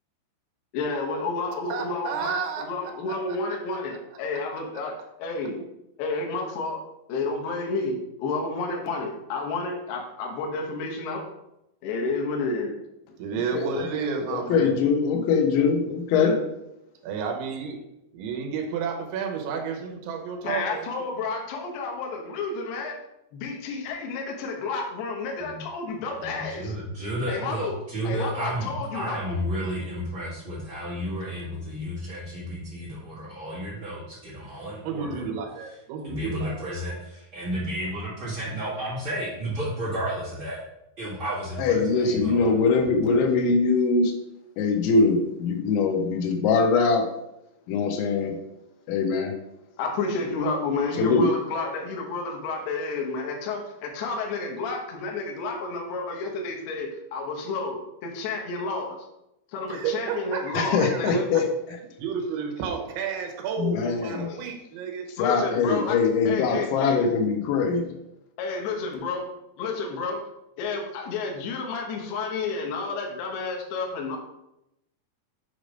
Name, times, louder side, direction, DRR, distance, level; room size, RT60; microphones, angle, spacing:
voice 1, 0.7-5.6 6.0-6.8 7.1-11.3 11.8-12.7 13.3-13.4 16.1-16.4 20.4-23.0 23.3-26.7 27.3-27.8 28.0-29.4 49.8-59.0 59.5-61.3 65.2-66.0 66.3-67.1 68.4-69.3 69.6-70.2 70.6-74.2, left 3 dB, 70° left, 1 dB, 2.9 m, -30 dB
voice 2, 1.7-3.4 13.2-14.8 17.0-17.8 18.1-20.9 34.8-36.7 59.7-61.4 62.0-65.2, right 6 dB, 90° right, 3 dB, 3.2 m, -32 dB
voice 3, 13.5-13.8 14.3-16.4 41.6-44.1 44.6-47.1 47.7-48.4 48.9-49.3 51.0-51.3 60.5-61.8 63.6-64.4 65.2-67.9, left 4 dB, 90° left, 5 dB, 3.2 m, -22 dB
voice 4, 26.2-35.3 36.0-40.6 41.0-43.2, equal, 75° right, -9 dB, 1.1 m, -32 dB
7.9 x 3.3 x 5.1 m, 0.86 s
omnidirectional pair, 5.1 m